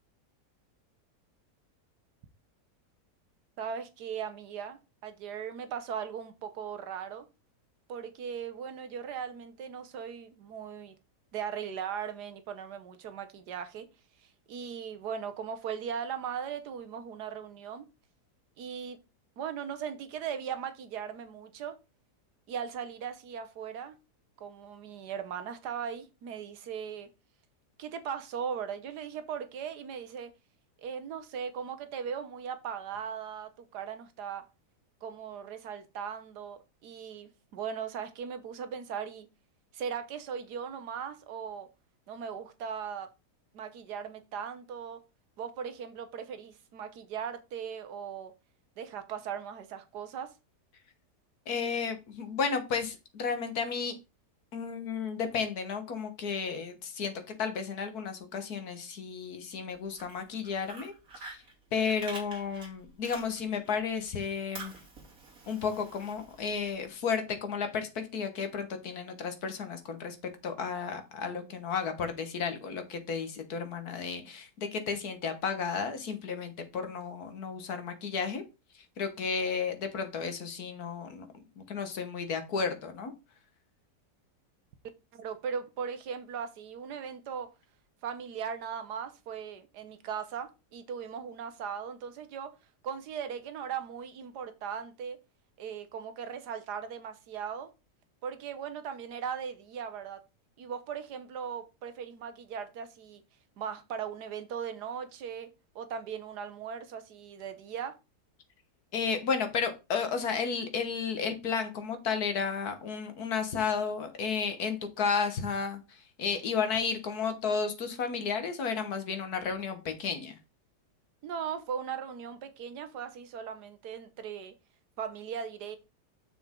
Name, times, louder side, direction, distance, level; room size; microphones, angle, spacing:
voice 1, 3.6-7.3 7.9-11.0 11.3-13.9 14.2-17.9 18.6-19.0 19.4-21.8 22.5-24.0 24.4-27.1 27.8-30.3 30.8-34.5 35.0-39.3 39.7-41.7 42.1-43.1 43.5-45.0 45.4-48.3 48.8-50.3 85.1-87.5 88.0-92.6 92.8-95.2 95.6-97.7 98.2-100.2 100.6-103.2 103.6-108.0 121.2-124.5 125.0-125.8, right 7 dB, 75° right, 1.4 m, -38 dB
voice 2, 51.5-54.0 54.5-61.4 61.7-64.7 65.5-78.4 78.7-83.1 108.9-120.4, left 5 dB, 65° left, 1.7 m, -33 dB
Fire, 59.8-63.7 64.0-66.8, right 3 dB, 55° right, 3.0 m, -47 dB
6.7 x 6.5 x 3.7 m
omnidirectional pair, 1.8 m